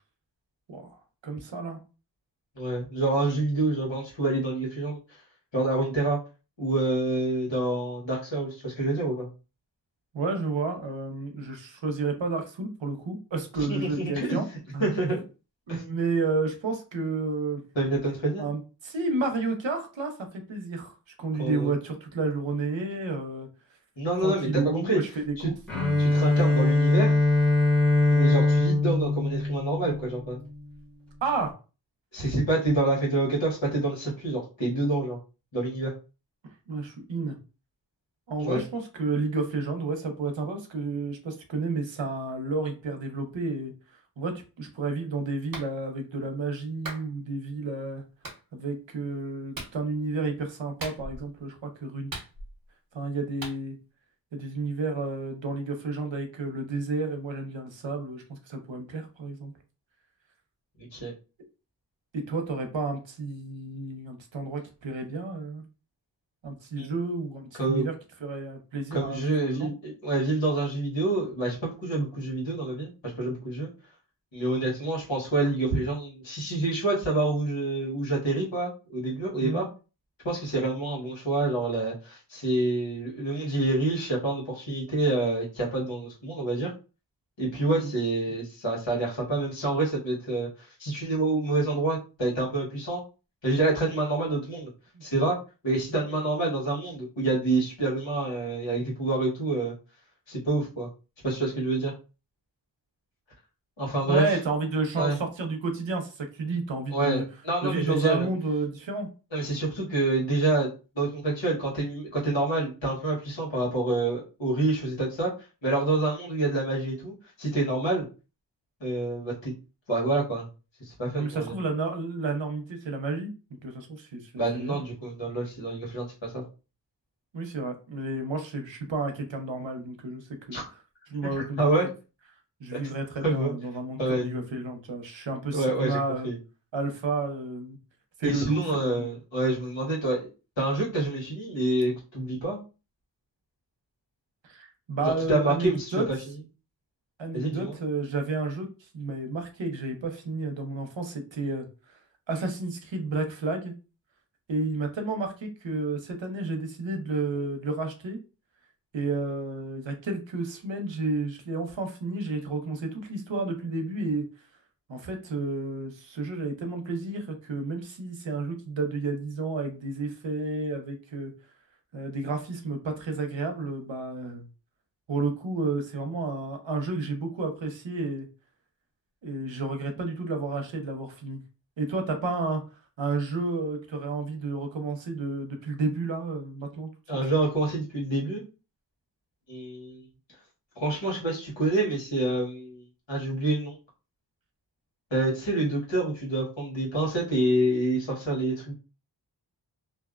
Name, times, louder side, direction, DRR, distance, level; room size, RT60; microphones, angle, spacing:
voice 1, 0.7-1.8 10.1-14.5 14.7-14.9 15.7-17.6 18.4-23.5 24.2-25.6 31.2-31.5 36.7-37.4 38.3-48.0 48.5-52.1 52.9-53.8 54.3-59.5 62.1-65.6 66.4-67.9 68.2-69.7 79.4-79.6 87.7-87.9 94.9-95.0 104.1-107.2 107.6-109.1 121.2-123.3 123.6-124.8 127.3-130.6 131.1-131.7 132.6-136.3 136.7-137.8 138.2-139.1 144.4-146.0 147.2-152.0 152.3-153.7 154.5-158.2 158.9-164.2 164.9-171.3 171.9-174.5 175.1-178.3 179.2-181.4 181.8-182.6 183.0-187.2, right 3 dB, 80° right, 5 dB, 0.7 m, -31 dB
voice 2, 2.6-5.0 5.5-6.2 6.6-9.3 13.7-14.4 14.8-15.2 15.7-15.8 17.7-18.4 21.4-21.7 24.0-25.0 25.4-25.5 26.0-27.1 28.1-30.4 32.1-35.2 35.5-35.9 38.4-38.6 60.9-61.1 66.8-66.9 67.6-67.9 68.9-73.7 74.3-79.7 80.2-86.7 87.4-93.0 93.4-94.7 95.0-95.4 95.6-99.7 100.3-100.9 101.2-101.9 103.8-104.4 105.0-105.2 106.9-108.3 109.3-110.7 110.9-115.3 115.6-118.1 118.8-119.5 119.9-120.5 120.8-121.5 124.4-126.4 130.5-130.6 131.4-131.9 132.7-132.8 133.2-133.5 134.0-134.4 135.5-136.0 136.2-136.4 138.2-140.3 140.6-142.6 145.0-146.0 147.3-147.8 187.1-188.4 189.5-190.0 190.8-192.8 193.1-193.8 195.1-198.7, right 2 dB, 90° left, -3 dB, 1.1 m, -27 dB
Bowed string instrument, 25.7-30.5, left 2 dB, 5° left, 0.9 m, -22 dB
Clapping, 45.5-45.7 46.8-47.1 48.2-48.4 49.5-49.8 50.8-51.3 52.1-52.7 53.4-53.6, right 2 dB, 50° right, 0.7 m, -38 dB
2.5 x 2.1 x 2.4 m, 0.32 s
wide cardioid pair, 45°, 44 cm